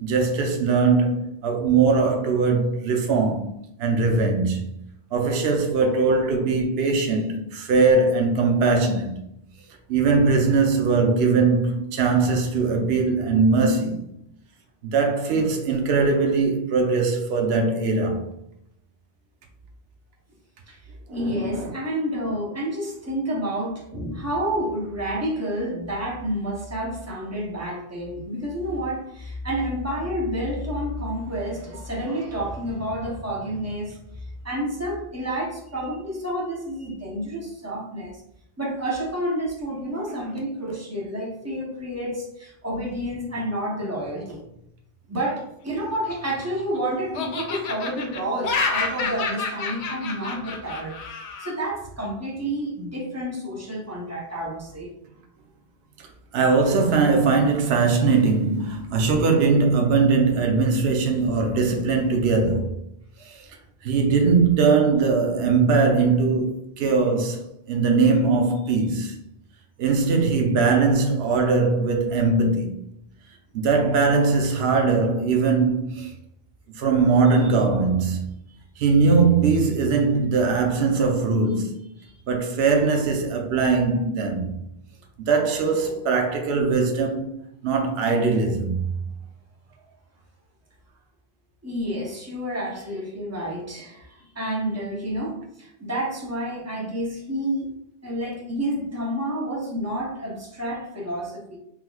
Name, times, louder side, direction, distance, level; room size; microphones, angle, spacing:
voice 1, 0.0-3.5 3.8-4.8 5.1-9.2 9.9-14.0 14.8-18.3 21.1-21.3 56.0-56.1 56.3-62.8 63.2-63.5 63.8-69.2 69.8-72.8 73.5-76.1 76.7-78.3 78.8-81.9 82.3-84.5 85.2-87.3 87.6-88.8, right 4 dB, 75° right, 0.8 m, -21 dB
voice 2, 21.1-34.0 34.4-38.2 38.6-44.4 45.1-51.0 51.4-54.9 82.0-82.1 85.8-86.0 91.6-97.7 98.0-101.6, equal, 15° right, 0.7 m, -29 dB
Laughter, 45.9-46.8 47.1-51.5, left 4 dB, 85° left, 0.9 m, -29 dB
3.7 x 3.0 x 2.2 m
omnidirectional pair, 1.1 m